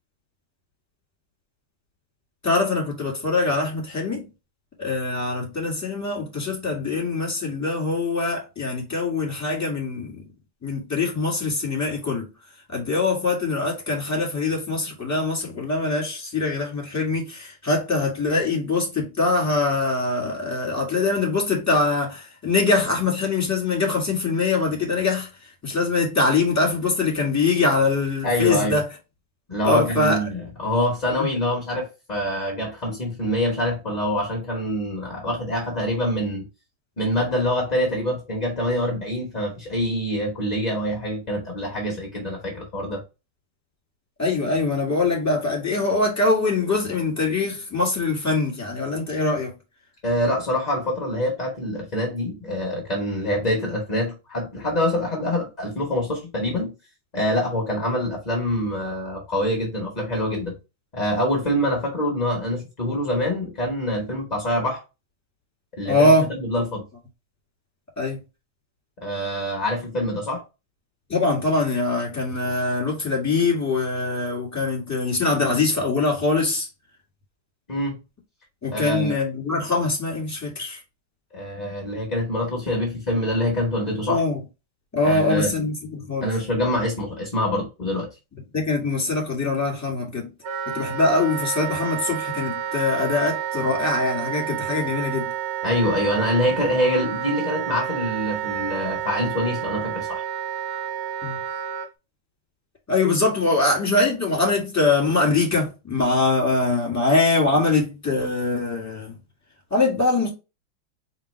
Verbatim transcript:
تعرف انا كنت بتفرج على احمد حلمي آه على روتانا سينما، واكتشفت قد ايه الممثل ده هو يعني كون حاجه من من تاريخ مصر السينمائي كله. قد ايه هو في وقت من الاوقات كان حاله فريده في مصر كلها، مصر كلها ملهاش سيره غير احمد حلمي. حتى هتلاقي البوست بتاعها، آه، هتلاقي دايما البوست بتاع نجح احمد حلمي مش لازم يجيب خمسين في المية وبعد كده نجح مش لازم التعليم. انت عارف البوست اللي كان بيجي على ايوه الفيس ايوه، ده؟ اللي هو اه ف كان هو في ثانوي، اللي هو مش عارف آه، جاب خمسين في المية، مش عارف ولا هو عشان كان واخد إعفاء تقريبا من من مادة اللغة التانية تقريبا، كان جاب تمانية وأربعين، فما فيش أي كلية أو أي حاجة كانت قبلها حاجة زي كده. أنا فاكر الحوار ده. ايوه ايوه، انا بقول لك بقى فقد ايه هو كون جزء من تاريخ مصر الفني يعني، ولا انت ايه رايك؟ آه لا، صراحة الفترة اللي هي بتاعت الألفينات دي، آه كان اللي هي بداية الألفينات لحد لحد مثلا لحد آخر ألفين وخمستاشر تقريبا. آه لا، هو كان عمل أفلام آه قوية جدا وأفلام حلوة جدا. آه أول فيلم أنا فاكره إن أنا شفته له زمان كان الفيلم بتاع صايع بحر، اللي كان اه كتب ببلال الفضل. ايوه آه عارف الفيلم ده صح؟ طبعا طبعا، يا كان آه، لطفي لبيب و... وكانت ياسمين عبد العزيز في اولها خالص. امم وكان آه آه، الله يرحمها اسمها ايه مش فاكر. آه اللي هي كانت مرات لطفي لبيب في الفيلم ده، اللي هي كانت والدته صح؟ اه اه اه، بس آه انا نسيت انا مش خالص. مجمع اسمه اسمها برضه دلوقتي. بس هي كانت ممثله قديره الله يرحمها بجد، كنت بحبها قوي. مسلسلات محمد صبحي كانت آه، اداءات رائعه يعني، حاجه كانت حاجه جميله جدا. ايوه ايوه، انا اللي هي كان هي دي اللي كانت معاه في ال... في ال... في عائله ونيس، لو انا فاكر صح. ايوه بالظبط، و- مش عارف وعملت آه، ماما امريكا مع آه، معاه، وعملت آه، عملت بقى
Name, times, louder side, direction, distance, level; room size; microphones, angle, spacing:
voice 1, 2.4-4.3 4.8-10.2 10.6-12.3 12.7-25.3 25.6-28.9 29.6-30.2 44.2-49.5 65.8-66.3 68.0-68.2 71.1-76.7 78.6-80.8 84.1-84.4 84.9-86.3 88.5-90.3 90.7-95.3 101.2-101.4 102.9-109.1 109.7-110.3, left 3 dB, 10° left, 1.5 m, -23 dB
voice 2, 28.2-28.8 29.5-36.5 37.0-43.0 50.0-56.7 57.1-60.5 60.9-64.8 65.8-66.8 69.0-70.4 77.7-78.0 78.7-79.1 81.3-84.2 85.0-85.7 86.2-88.1 95.6-100.2, left 1 dB, 40° left, 0.6 m, -25 dB
Wind instrument woodwind instrument, 90.4-101.9, right 9 dB, 90° right, 1.6 m, -30 dB
4.4 x 3.0 x 3.1 m
omnidirectional pair, 2.3 m